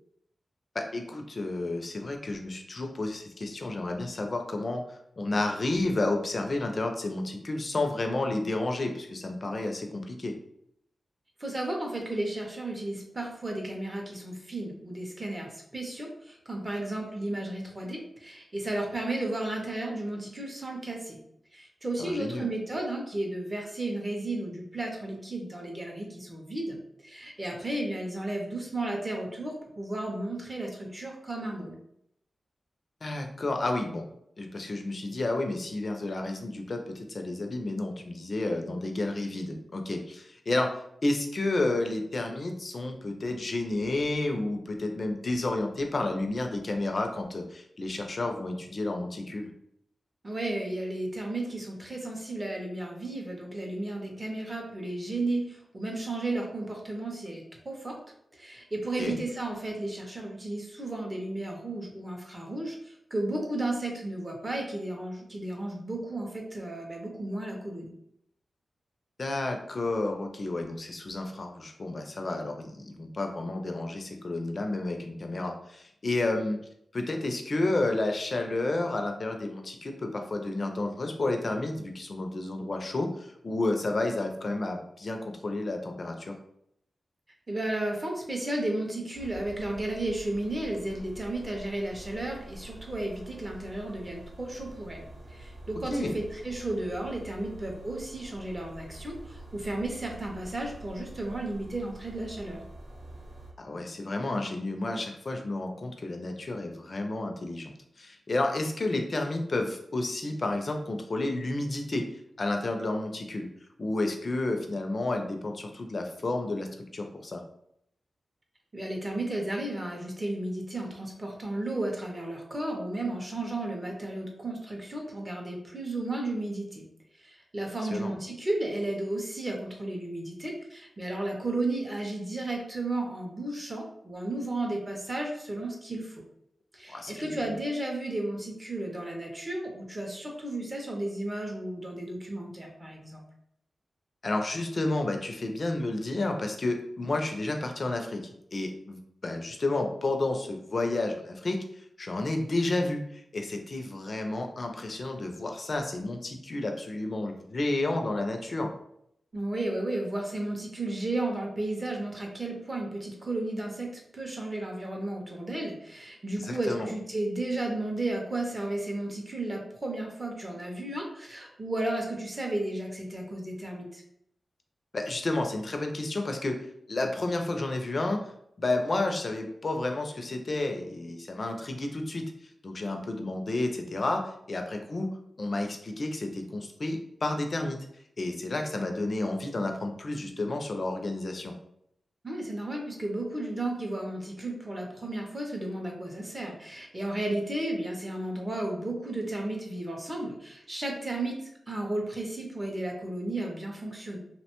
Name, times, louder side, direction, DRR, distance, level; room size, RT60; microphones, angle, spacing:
voice 1, 0.7-10.3 22.0-22.5 33.0-34.0 34.4-40.8 41.0-49.5 59.0-59.2 69.2-76.6 76.9-86.3 95.9-96.1 103.6-107.7 108.0-112.1 112.4-113.5 113.8-117.4 127.9-128.1 136.9-137.5 144.2-151.6 152.0-158.7 166.4-166.9 174.9-176.6 176.9-178.3 178.6-182.3 182.6-185.1 185.4-187.9 188.2-191.5, left 2 dB, 40° left, 4 dB, 0.4 m, -31 dB
voice 2, 11.4-21.2 21.5-31.8 50.2-58.0 58.3-67.9 87.5-95.0 95.3-102.6 118.7-126.8 127.2-136.2 136.7-143.2 159.3-174.0 192.2-201.4 201.7-204.2, right 2 dB, 25° right, 1 dB, 0.5 m, -33 dB
sound 1, 89.1-103.5, right 1 dB, 65° right, 0.7 m, -47 dB
2.8 x 2.1 x 2.9 m, 0.74 s
wide cardioid pair, 160°, 0 cm